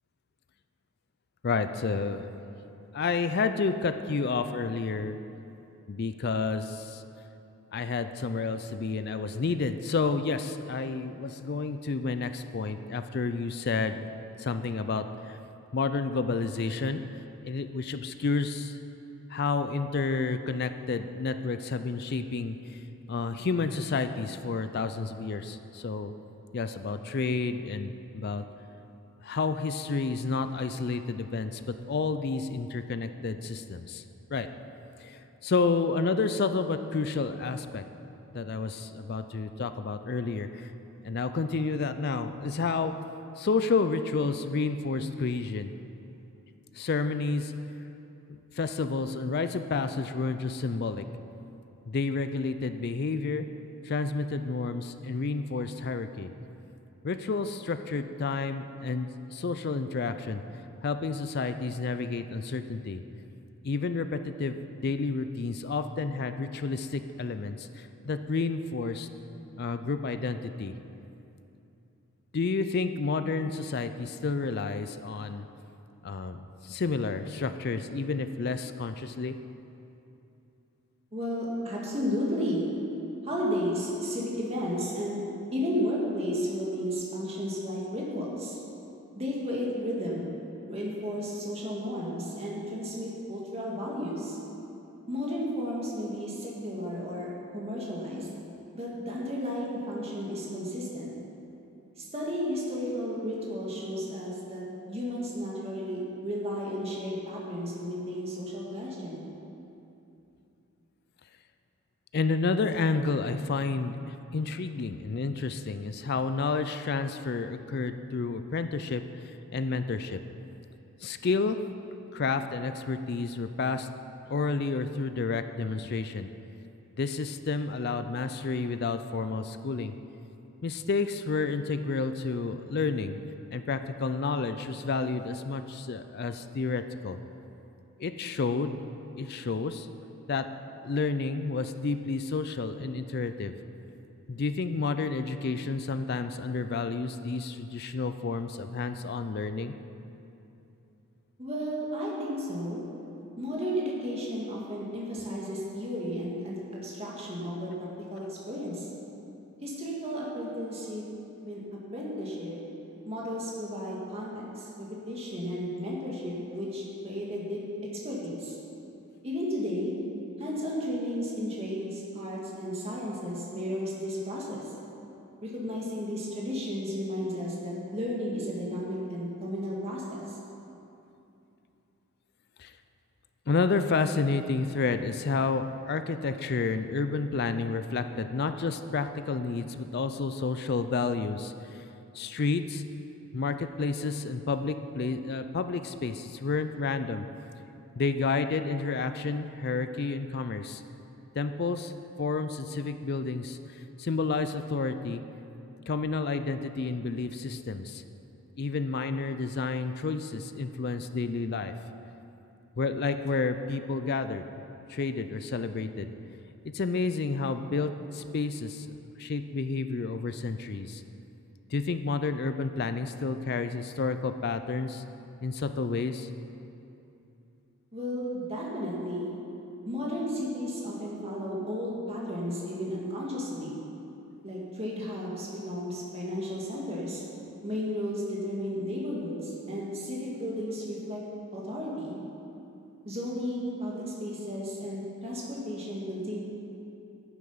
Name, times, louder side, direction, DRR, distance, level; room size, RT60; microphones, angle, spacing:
voice 1, 1.4-2.3 2.9-5.2 5.9-7.0 7.7-14.1 14.4-15.4 15.7-18.8 19.3-22.8 23.1-26.1 26.5-28.4 29.2-34.0 34.3-34.5 35.0-37.8 38.3-40.7 41.0-42.9 43.4-45.7 46.7-47.5 48.3-51.0 51.9-53.5 53.8-56.3 57.0-60.4 60.8-63.0 63.6-69.1 69.6-70.8 72.3-75.5 76.0-79.4 112.1-119.0 119.5-120.2 121.0-121.6 122.1-123.9 124.3-126.3 127.0-129.9 130.6-133.2 133.5-137.2 138.0-138.9 139.2-139.9 140.3-140.5 140.8-143.5 144.3-149.7 182.6-182.7 183.5-191.8 192.1-192.8 193.3-197.2 198.0-200.8 201.4-201.9 202.2-205.2 205.9-208.0 208.6-211.7 212.8-214.4 214.9-216.1 216.7-221.0 221.7-225.0 225.4-226.3, left 4 dB, 45° left, 10 dB, 0.4 m, -30 dB
voice 2, 81.1-82.7 83.2-85.2 85.5-88.6 89.2-90.3 90.7-94.4 95.1-98.3 98.7-101.1 102.0-109.3 151.4-152.8 153.4-158.9 159.6-161.0 161.4-161.6 161.9-162.6 163.1-167.6 168.0-168.6 169.2-169.9 170.4-174.6 175.4-180.4 227.9-229.3 229.9-233.8 234.4-237.2 237.6-241.2 241.5-242.2 243.1-246.4, equal, 30° right, -4 dB, 1.7 m, -33 dB
10.5 x 9.6 x 5.5 m, 2.8 s
head